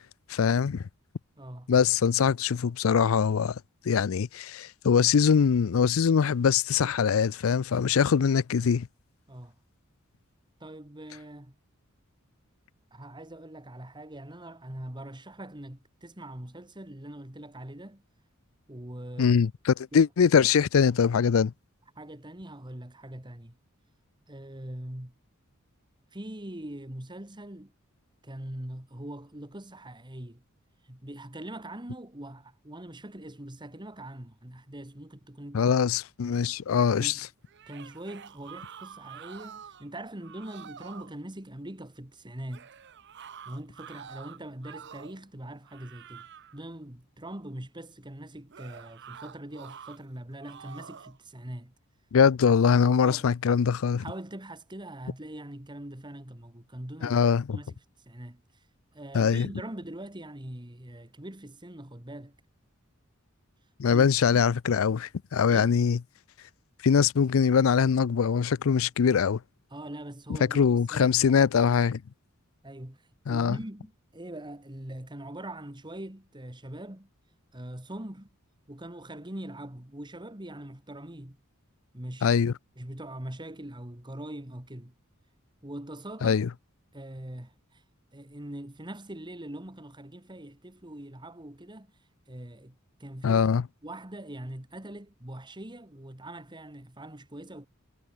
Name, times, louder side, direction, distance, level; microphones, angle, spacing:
voice 1, 0.3-0.8 1.7-3.6 3.9-8.9 19.2-21.5 35.5-37.2 52.1-54.0 57.0-57.5 59.1-59.5 63.8-66.0 66.8-69.4 70.5-72.0 73.3-73.6 82.2-82.5 86.2-86.5 93.2-93.6, left 6 dB, 70° left, 0.4 m, -23 dB
voice 2, 1.4-1.7 9.3-9.6 10.6-11.5 12.9-18.0 18.7-19.4 19.9-20.0 22.0-23.6 24.3-25.1 26.1-27.7 28.2-30.4 30.8-35.7 37.0-37.3 37.7-42.7 43.5-46.3 46.5-51.7 53.0-53.3 54.0-57.2 57.5-57.8 58.1-58.4 58.9-62.3 63.9-64.4 65.5-65.8 69.7-71.4 72.6-73.0 73.3-77.1 77.5-78.3 78.7-81.4 81.9-82.4 82.8-84.9 85.6-86.4 86.9-87.8 88.1-91.9 92.3-93.4 93.8-97.7, right 1 dB, 20° right, 2.3 m, -42 dB
sound 1, 37.5-39.9 40.2-41.1 42.5-45.2 45.6-46.6 48.5-50.0 50.4-51.2, right 7 dB, 55° right, 0.9 m, -47 dB
head